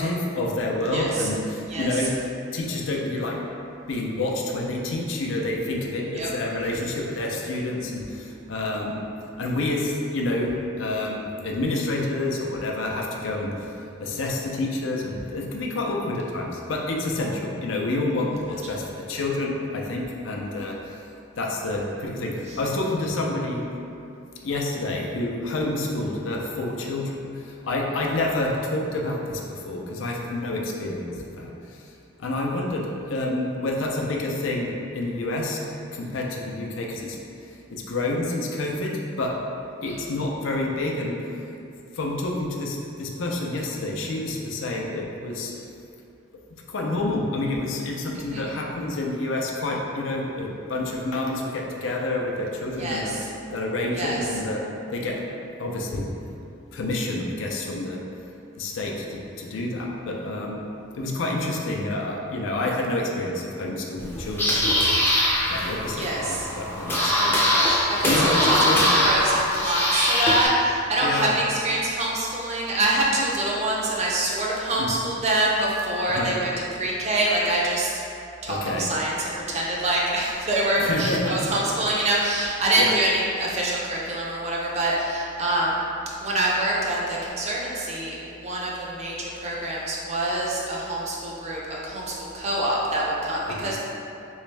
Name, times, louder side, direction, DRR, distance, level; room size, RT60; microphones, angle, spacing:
voice 1, 0.0-2.1 2.5-3.4 3.9-9.0 9.4-10.5 10.8-13.7 14.0-21.0 21.4-23.6 24.4-31.9 32.2-32.8 33.1-35.6 35.9-37.2 37.7-39.3 39.8-41.2 41.9-45.5 46.5-53.2 53.5-54.6 54.9-55.2 55.6-56.1 56.7-58.0 58.6-60.6 61.0-64.5 65.5-67.7 68.0-69.1 71.0-71.3 74.8-74.9 76.1-76.3 78.5-78.9 80.8-81.5 82.8-82.9 93.5-93.7, left 2 dB, 80° left, -1 dB, 0.5 m, -28 dB
voice 2, 0.9-1.3 1.7-2.0 6.1-6.3 22.5-22.6 39.9-40.0 48.2-48.5 52.8-53.3 53.9-54.2 65.9-66.5 67.9-68.7 69.0-77.9 78.4-85.8 86.2-93.8, right 1 dB, 35° right, -4 dB, 0.6 m, -25 dB
sound 1, 64.0-70.5, left 1 dB, 10° left, 0.5 m, -22 dB
3.4 x 3.1 x 3.2 m, 2.6 s
head